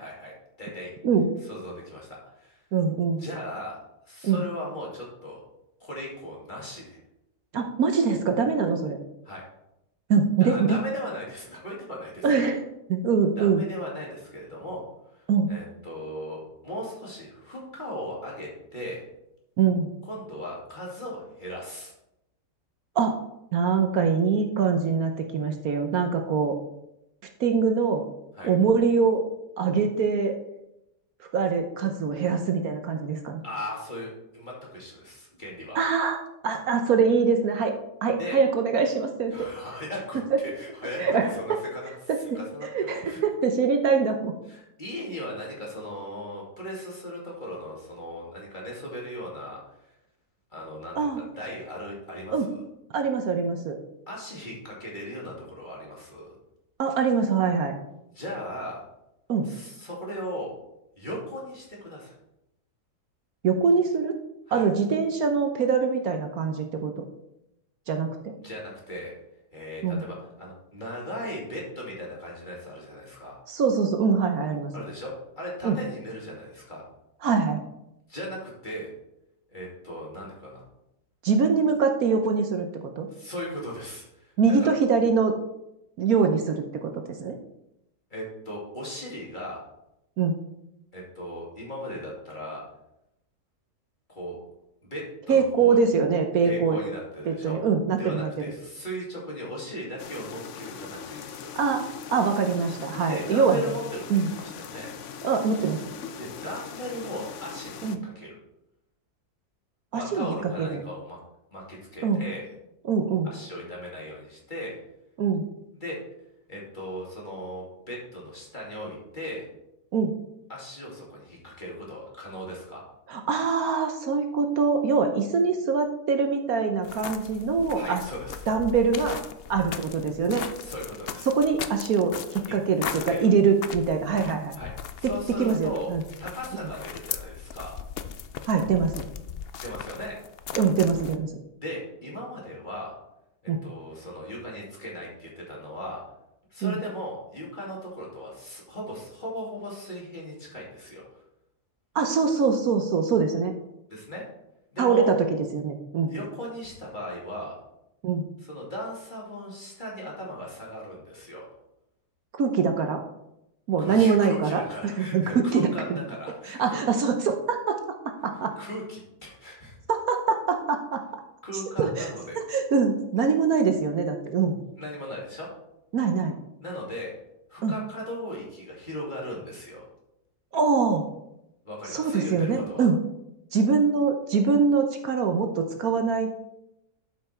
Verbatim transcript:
はいはい。大体うん、想像できました。うん、うん、じゃあ、それうん。はもうちょっと、これ以降なしで。あ、マジですか？ダメなのそれ？はい。うん、で、だ、ダで、メではないです。ダメではないですよ。うん、ダメうん、ではないですけれども、うん、えっと、もう少し負荷を上げて、うん。今度は数を減らす。あ、なんかいい感じになってきましたよ。なんかこう、リフティングのはい。重りを上げて、あれ、数を減らすみたいな感じですかね？ああ、そういう、全く一緒です。原理は。ああ、あ、あ、それいいですね。はい。はい。で、早くお願いします、先生。早くって、早くってそんなせかな、せかさなくても。知りたいんだも家には何かその、プレスするところの、その、何か寝そべるような、あの、なんん。ていうか、あ、台ある、あります？うん。あります、あります。足引っ掛けれるようなところはあります？あ、あります。はい、はい。じゃあ、うん。それを横にしてください。横にする？あの、はい。自転車のペダルみたいな感じってことじゃなくて？じゃなくて、えー、例えうん。ば、あの、長いベッドみたいな感じのやつあるじゃないですか。そうそうそう。うん、はい、はい、あります。あるでしょ？あれ、うん。縦に寝るじゃないですか。はい、はい。じゃなくて、えーっと、なんでかな。自分に向かって横にするってこと？そういうことです。だ右とから、左のようにするってことですね。えーっと、お尻が、うん。えーっと、今までだったら、こう、ベッド平行の方にですよね。平行に。平行になってるベッドに。でしょ？うん、なってる、ではなくて、なってる。垂直にお尻だけを乗っける形あ、あ、わかりました。はで、い。ダン要は、ベル持ってるってうん。言ってましたよね。あ、持ってます。で、ダンベルも足に引っうん。掛ける。まあ、足に引っタオルか掛ける。何かを、ま、巻きつけうん。て、うん、うん。足を痛めないようにして、うん。で、えっと、そのベッドの下に置いて、うん。足をそこに引っ掛けることは可能ですか？ああ、そういうこと。要は、椅子に座ってるみたいな感じの、はい、あ、そうです。ダンベルがあるってことですよね。そういうことです。そこに足を引っ掛けるっていうか、引っ掛ける。入れるみたいな。はい、はい、はい。はい。で、そうすできますよ。うると、ん。高さが出るじゃないですか。はい、出ます。出ますよね。うん、出ます、出ます。で、今までは、えうん。っと、その床につけないって言ってたのは、うん。それでも床のところとはすほぼ、ほぼほぼ水平に近いんですよ。あ、そうそうそうそう、そうですね。ですね。でも、倒れた時ですよね。うん。横にした場合は、うん。その段差分下に頭が下がるんですよ。空気だから？もう空気、何もないから？ 空気だから。空気空だから。間だから。あ、あ、そうそう。空気って、空間なので、うん。何もないですよね。だって。うん。何もないでしょ？ないない。なので、負うん。荷可動域が広がるんですよ。おー、わかりまそうですす言っよね。てること。うん。自分の、自分の力をもっと使わない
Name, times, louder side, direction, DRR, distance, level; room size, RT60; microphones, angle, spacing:
voice 1, 0.0-0.9 1.4-2.6 3.2-3.8 4.1-5.4 5.8-7.0 9.2-9.4 10.4-12.4 13.4-14.8 15.1-19.0 20.1-21.9 28.3-28.5 33.4-35.8 38.2-38.4 39.3-41.9 42.3-43.2 44.5-49.9 50.5-52.6 54.1-56.3 58.1-58.8 59.4-60.5 61.0-62.1 64.5-64.6 68.4-69.1 69.5-73.4 74.7-76.8 78.1-78.9 79.5-80.7 83.1-84.7 88.1-89.6 90.9-92.6 94.1-94.4 94.8-95.8 96.4-97.6 98.0-101.5 103.1-104.9 106.2-108.4 109.9-111.2 111.5-112.5 113.2-114.8 115.8-116.0 116.5-119.5 120.5-122.8 127.7-128.4 130.6-131.3 132.5-132.6 132.9-133.3 134.6-134.7 135.0-135.9 136.2-137.7 139.6-140.1 141.6-142.9 143.6-146.0 146.5-151.1 153.9-154.2 154.7-155.1 156.1-157.5 158.4-161.5 163.8-166.8 168.6-169.8 171.4-172.4 174.8-175.5 176.6-177.1 177.5-179.9 181.6-182.9, equal, 30° left, -4 dB, 2.7 m, -37 dB
voice 2, 2.7-3.2 4.2-4.4 7.5-9.0 10.1-10.8 12.2-13.6 15.3-15.5 19.6-19.9 23.0-23.2 23.5-26.5 27.4-28.0 28.4-29.2 29.6-30.3 31.3-33.4 35.7-36.2 36.4-37.7 38.0-39.3 40.3-40.4 41.0-41.3 42.1-42.4 42.7-44.3 51.0-51.2 52.3-52.5 52.9-53.8 56.8-57.7 59.3-59.5 63.4-64.2 64.5-67.1 67.9-68.1 69.8-70.0 73.5-74.7 75.6-75.8 77.2-77.6 81.2-83.1 84.4-85.3 86.0-87.4 90.2-90.4 95.3-96.8 97.3-98.3 101.6-101.8 102.1-103.6 104.1-104.3 105.2-105.8 107.8-108.0 109.9-110.8 112.0-112.2 112.9-113.3 115.2-115.4 119.9-120.1 123.1-128.0 128.5-129.2 129.5-130.4 131.3-134.6 135.4-136.0 138.5-139.0 140.6-141.3 143.5-143.6 146.6-146.8 151.9-153.5 154.8-155.2 155.5-156.1 158.0-158.2 162.4-163.0 163.7-166.0 166.5-167.7 168.2-168.5 170.1-171.0 171.8-172.1 172.5-174.6 175.9-176.4 177.6-177.7 180.5-181.0 181.9-183.0 183.5-186.3, right 5 dB, 65° right, 5 dB, 1.3 m, -23 dB
sound 1, 100.0-108.0, left 7 dB, 60° left, 0.9 m, -41 dB
sound 2, 126.8-141.2, left 8 dB, 75° left, 0.5 m, -38 dB
12.0 x 5.7 x 4.4 m, 0.85 s
omnidirectional pair, 1.7 m